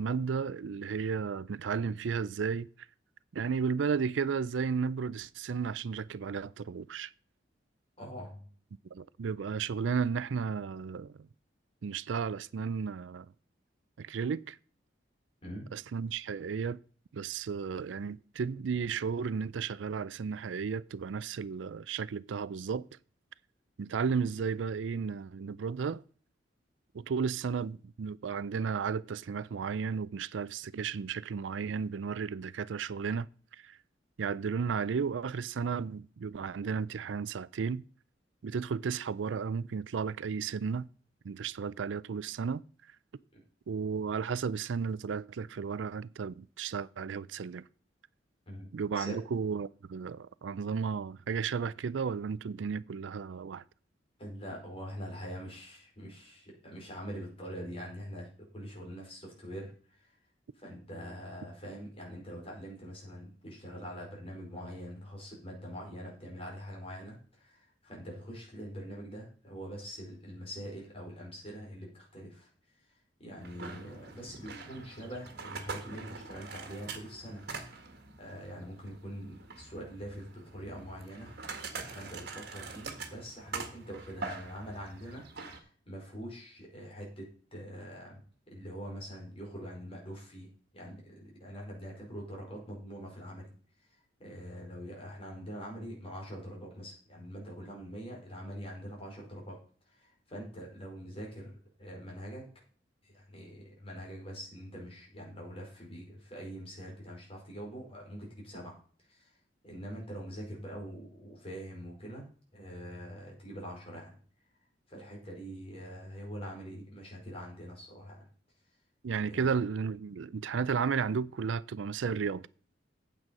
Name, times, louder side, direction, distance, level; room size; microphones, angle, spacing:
voice 1, 0.0-2.7 3.3-7.1 8.9-11.3 11.8-13.3 14.0-14.6 15.7-16.8 17.1-22.8 23.8-26.0 26.9-33.3 33.6-33.8 34.2-37.8 38.4-40.9 41.2-42.6 43.7-47.7 48.7-53.6 119.0-122.5, right 6 dB, 85° right, 0.4 m, -33 dB
voice 2, 8.0-8.5 15.4-15.7 43.3-43.4 48.5-49.2 54.2-60.1 60.5-72.5 73.2-77.8 78.2-81.3 81.7-93.5 94.2-99.6 99.9-102.4 103.0-108.7 109.1-109.3 109.6-112.3 112.5-114.2 114.9-118.3 119.2-119.5, equal, 30° left, 4.8 m, -44 dB
sound 1, 73.4-85.6, right 4 dB, 60° right, 1.8 m, -44 dB
9.0 x 7.7 x 5.3 m
head